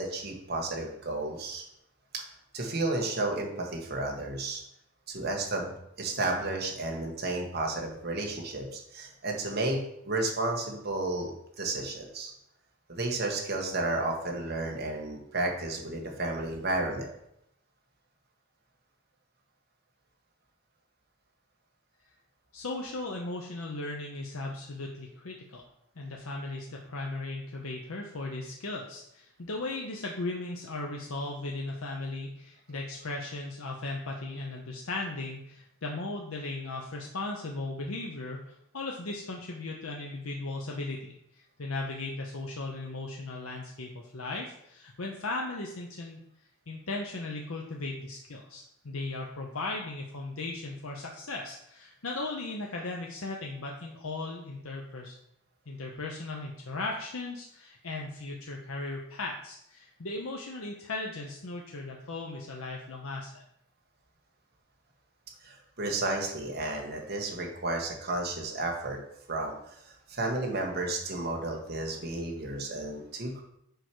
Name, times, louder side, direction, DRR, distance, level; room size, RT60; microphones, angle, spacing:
voice 1, 0.0-1.6 2.1-2.2 2.5-4.6 5.1-5.7 6.0-11.3 11.6-12.3 12.9-17.1 65.4-69.0 69.3-69.8 70.1-73.4, right 2 dB, 50° right, 0 dB, 1.4 m, -32 dB
voice 2, 22.5-25.6 26.0-46.2 46.7-55.2 55.7-63.4, left 2 dB, 80° left, 0 dB, 0.8 m, -37 dB
6.8 x 4.7 x 4.5 m, 0.77 s
head